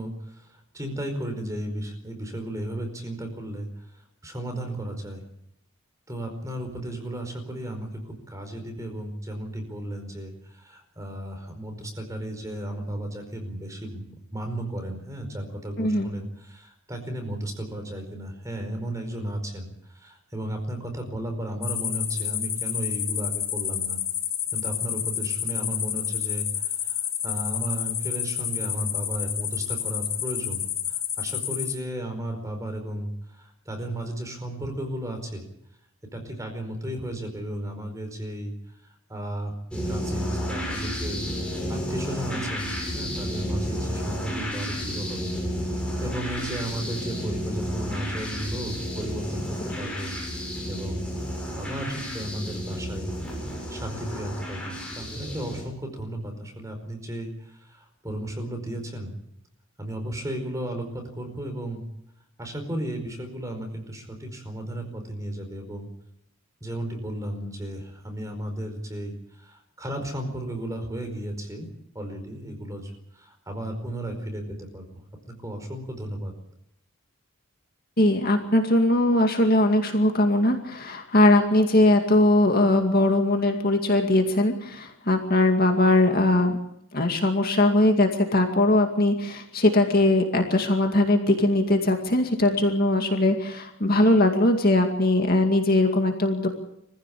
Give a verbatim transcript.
চিন্তাই করিনি যে এই বিষয় এই বিষয়গুলো এভাবে চিন্তা করলে সমাধান করা যায়। তো আপনার উপদেশগুলো আশা করি আমাকে খুব কাজে দিবে এবং যেমনটি বললেন যে মধ্যস্থতাকারী যে আমার বাবা যাকে বেশি মান্য করেন, হ্যাঁ? যার কথাগুলো হুম, হুম। শোনেন, তাকে নিয়ে মধ্যস্থ করা যায় কিনা? হ্যাঁ, এমন একজন আছেন এবং আপনার কথা বলার পর আমারও মনে হচ্ছে আমি কেন এইগুলো আগে করলাম না। কিন্তু আপনার উপদেশ শুনে আমার মনে হচ্ছে যে আ আমার আঙ্কেলের সঙ্গে আমার বাবার মধ্যস্থতা করা প্রয়োজন। আশা করি যে আমার বাবার এবং তাদের মাঝে যে সম্পর্কগুলো আছে, এটা ঠিক আগের মতোই হয়ে যাবে এবং আমাদের যেই আ কাজিনস বা আমাদের যে আত্মীয়স্বজন আছেন, হ্যাঁ? তাদের মাঝে যে সম্পর্কগুলো আরো দৃঢ় হবে এবং এই যে আমাদের যে পরিবারের পুরনো আচরণগুলো পরিবর্তন করতে পারবো এবং আবার আমাদের বাসায় শান্তি ফিরে আনতে পারবো। আপনাকে অসংখ্য ধন্যবাদ। আসলে আপনি যে পরামর্শগুলো দিয়েছেন, আমি অবশ্যই এগুলো আলোকপাত করব এবং আশা করি এই বিষয়গুলো আমাকে একটা সঠিক সমাধানের পথে নিয়ে যাবে এবং যেমনটি বললাম যে আমি আমাদের যে খারাপ সম্পর্কগুলো হয়ে গিয়েছে অলরেডি এগুলো য আবার পুনরায় ফিরে পেতে পারবো। আপনাকে অসংখ্য ধন্যবাদ। জি, আপনার জন্যও আসলে অনেক শুভকামনা। আর আপনি যে এত আ বড় মনের পরিচয় দিয়েছেন, আপনার বাবার আ আ সমস্যা হয়ে গেছে, তারপরও আপনি সেটাকে একটা সমাধানের দিকে নিতে যাচ্ছেন, সেটার জন্য আসলে ভালো লাগলো যে আপনি অ্যা নিজে এরকম একটা উদ্যোগ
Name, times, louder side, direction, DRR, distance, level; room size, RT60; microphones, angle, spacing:
voice 1, 0.0-5.2 6.1-24.0 24.5-35.4 36.1-51.0 51.5-53.1 53.5-59.1 59.8-61.8 62.4-65.9 66.6-71.7 71.9-74.9 75.3-76.3, right 1 dB, 15° right, 5 dB, 4.8 m, -34 dB
voice 2, 15.8-16.1 78.0-86.6 86.9-96.5, left 1 dB, 45° left, 4 dB, 2.3 m, -20 dB
sound 1, 21.6-31.8, left 11 dB, 65° left, 4.4 m, -29 dB
sound 2, 39.7-55.6, equal, 5° left, 6.9 m, -32 dB
24.0 x 15.5 x 8.5 m, 0.75 s
head